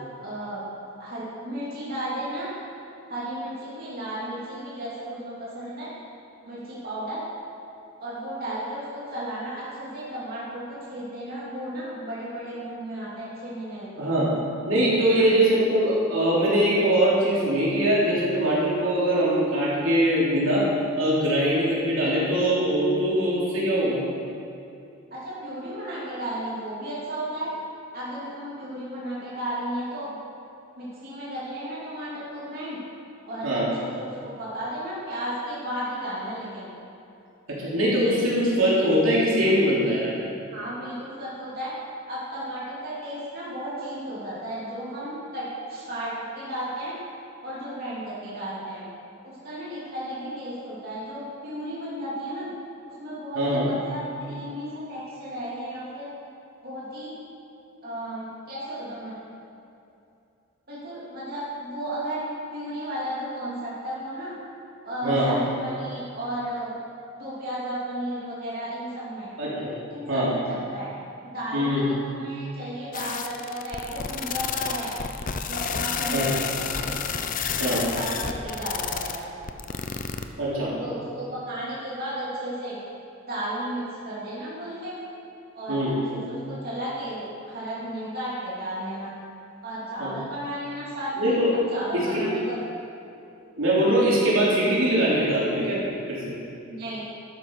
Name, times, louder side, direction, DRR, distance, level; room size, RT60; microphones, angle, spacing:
voice 1, 0.2-0.6 1.0-2.5 3.1-5.9 6.4-7.2 8.0-14.1 15.1-15.3 25.1-27.5 27.9-30.2 30.8-32.8 33.2-36.7 40.5-41.7 42.1-46.9 47.4-48.8 49.4-52.5 53.0-56.1 56.6-57.1 57.8-59.1 60.7-64.3 64.8-66.7 67.2-69.3 69.9-70.9 71.2-74.9 75.4-77.0 77.5-79.2 80.8-82.8 83.2-84.9 85.5-89.1 89.6-92.6 96.7-97.0, right 1 dB, 45° right, -9 dB, 3.0 m, -34 dB
voice 2, 14.0-14.3 14.7-20.6 21.0-24.0 33.4-33.7 37.5-40.2 53.3-53.7 65.0-65.3 69.4-69.7 70.1-70.3 71.5-71.8 76.1-76.3 77.6-77.8 80.4-80.7 85.7-85.9 90.0-90.1 91.2-91.5 91.9-92.2 93.6-95.8 96.1-96.2, right 1 dB, 65° right, -7 dB, 3.3 m, -22 dB
sound 1, 72.9-80.2, left 6 dB, 40° left, 0.6 m, -30 dB
13.0 x 9.8 x 4.8 m, 2.7 s
head